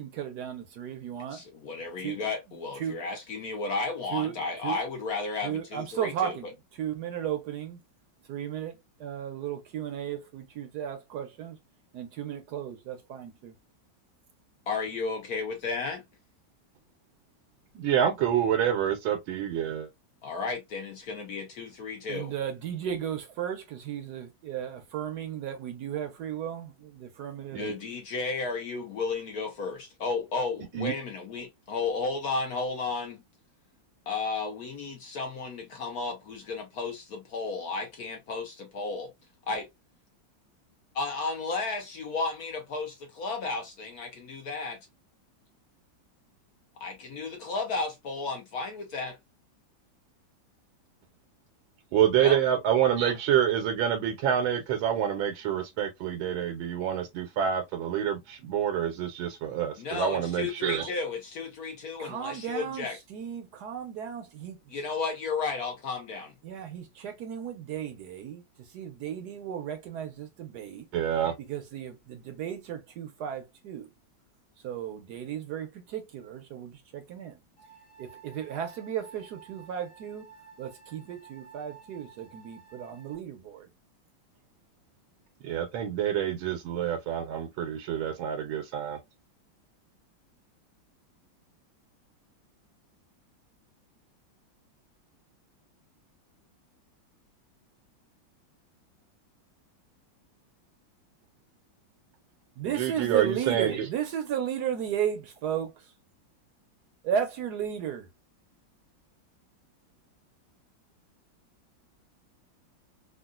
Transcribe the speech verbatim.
You can cut it down to three if you want. Whatever two, you got. Well, two, if you're asking me what I want, two, I two, I would rather have two, a two. I'm still talking. Two, but... two minute opening, three minute uh, little Q and A if we choose to ask questions, and two minute close. That's fine too. Are you okay with that? Yeah, I'm cool. Whatever. It's up to you guys. All right, then it's going to be a two three two. And uh, D J goes first because he's uh, uh, affirming that we do have free will. The affirmative. Uh, D J, are you willing to go first? Oh, oh, wait a minute. We oh, hold on, hold on. Uh, we need someone to come up who's going to post the poll. I can't post the poll. I uh, unless you want me to post the Clubhouse thing, I can do that. I can do the Clubhouse poll. I'm fine with that. Well, Day-Day, I, I want to make sure, is it going to be counted? Because I want to make sure respectfully, Day-Day, do you want us to do five for the leaderboard, or is this just for us? No, I want to make sure. It's two three two. It's two three two unless you object. Steve, calm down. He, you know what? You're right. I'll calm down. Yeah, he's checking in with Day-Day to see if Day-Day will recognize this debate. Yeah. Because the the debates are two five two. So Day-Day's very particular, so we're just checking in. If if it has to be official two five two, let's keep it two five two so it can be put on the leaderboard. Yeah, I think Day-Day just left. I'm, I'm pretty sure that's not a good sign. This Gigi, is the leader. Saying... This is the leader of the apes, folks. That's your leader.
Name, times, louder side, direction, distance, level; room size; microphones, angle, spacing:
voice 1, 0.0-1.4 2.0-2.2 2.8-3.0 4.1-4.3 4.6-4.8 5.4-6.5 6.8-7.8 8.3-11.6 11.9-13.5 22.1-27.6 62.0-64.6 66.4-68.4 68.7-70.9 71.5-73.9 74.6-77.4 78.0-80.3 80.6-83.7 102.6-105.7 107.0-108.1, right 9 dB, 70° right, 1.1 m, -34 dB
voice 2, 1.3-6.5 14.7-16.0 20.2-22.3 27.6-33.2 34.1-39.1 39.5-39.7 40.9-44.8 46.8-49.2 52.2-52.4 59.8-63.0 64.7-66.3, left 4 dB, 60° left, 1.1 m, -33 dB
voice 3, 17.7-19.9 27.5-27.7 30.7-30.9 51.9-60.9 70.9-71.3 85.4-89.0 102.6-103.9, right 9 dB, 85° right, 1.4 m, -27 dB
sound 1, 77.6-83.2, right 6 dB, 85° left, 1.8 m, -53 dB
3.7 x 2.4 x 2.3 m
omnidirectional pair, 2.1 m